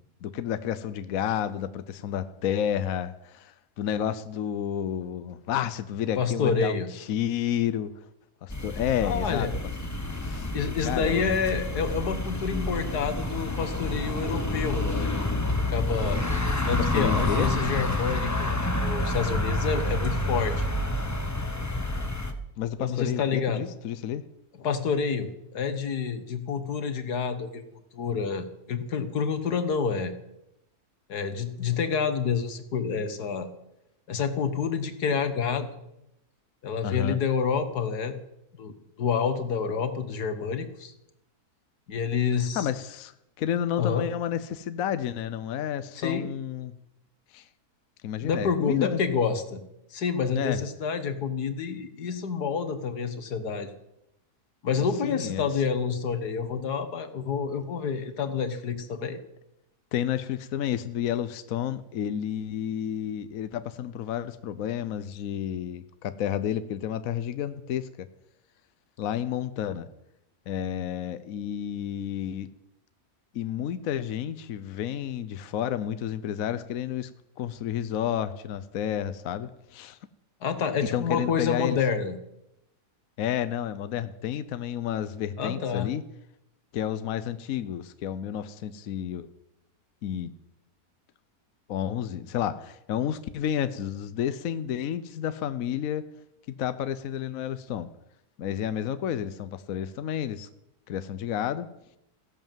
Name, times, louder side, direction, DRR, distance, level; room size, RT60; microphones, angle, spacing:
voice 1, 0.2-7.9 8.4-9.5 10.1-10.5 10.9-11.3 16.7-17.5 22.6-24.2 36.8-37.2 42.5-46.7 47.3-47.5 48.0-49.0 50.3-50.6 55.0-55.4 59.9-67.9 69.0-69.9 70.5-72.5 73.3-77.1 77.4-80.0 80.8-81.8 83.2-86.0 86.7-89.3 90.0-90.3 91.7-96.1 96.6-97.9 98.4-100.5 100.9-101.7, left 10 dB, 65° left, 13 dB, 1.1 m, -30 dB
voice 2, 6.2-6.9 9.0-9.5 10.5-15.1 15.7-16.2 16.6-18.5 18.8-20.7 22.8-23.7 24.6-27.6 27.9-30.1 31.1-33.5 34.1-35.7 36.6-38.2 38.6-40.9 41.9-42.7 43.8-44.1 46.0-46.3 48.2-49.6 49.9-53.7 54.6-59.2 80.4-82.2 85.4-85.9, left 6 dB, 85° left, 10 dB, 1.9 m, -28 dB
sound 1, 8.5-22.3, left 2 dB, 10° left, 1.1 m, -28 dB
15.5 x 10.5 x 7.4 m, 0.85 s
omnidirectional pair, 1.6 m